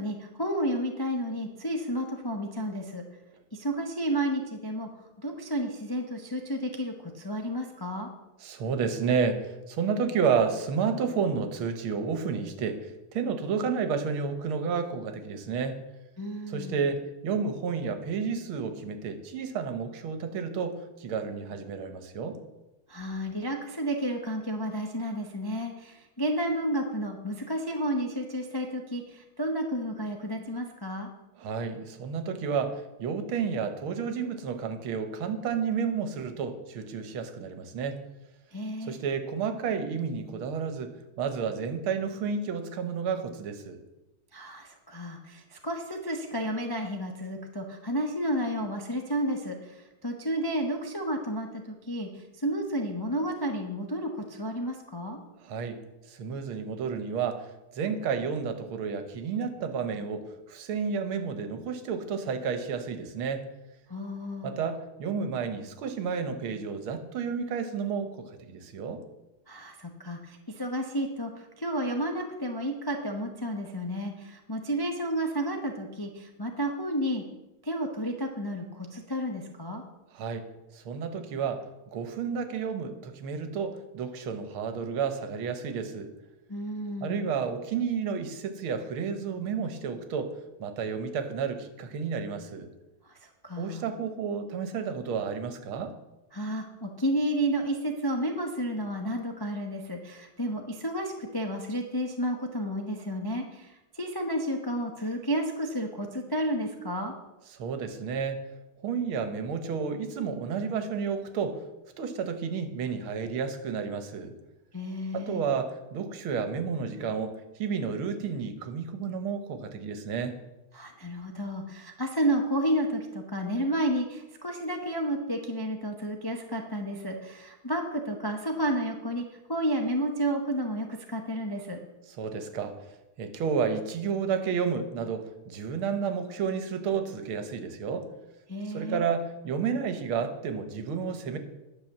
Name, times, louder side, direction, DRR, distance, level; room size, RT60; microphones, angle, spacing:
voice 1, 0.0-3.0 3.5-4.9 5.2-8.1 16.2-16.8 22.9-31.1 38.5-39.0 44.3-55.2 63.9-64.5 69.5-77.2 77.6-79.8 86.5-87.2 93.4-93.9 96.3-107.1 114.7-115.4 120.7-129.2 129.5-131.8 138.5-139.0, equal, 30° left, 2 dB, 0.4 m, -31 dB
voice 2, 8.4-15.8 16.5-22.4 31.4-38.0 38.8-40.9 41.2-43.8 55.4-55.8 56.1-63.4 64.4-69.0 80.1-80.5 80.7-81.6 81.9-86.1 87.0-90.3 90.6-92.7 93.6-95.9 107.5-108.4 108.8-111.6 112.0-114.3 115.1-117.3 117.6-120.4 132.1-132.7 133.2-138.1 138.7-141.4, right 6 dB, 80° right, 9 dB, 1.9 m, -31 dB
10.5 x 6.2 x 7.1 m, 0.99 s
omnidirectional pair, 2.3 m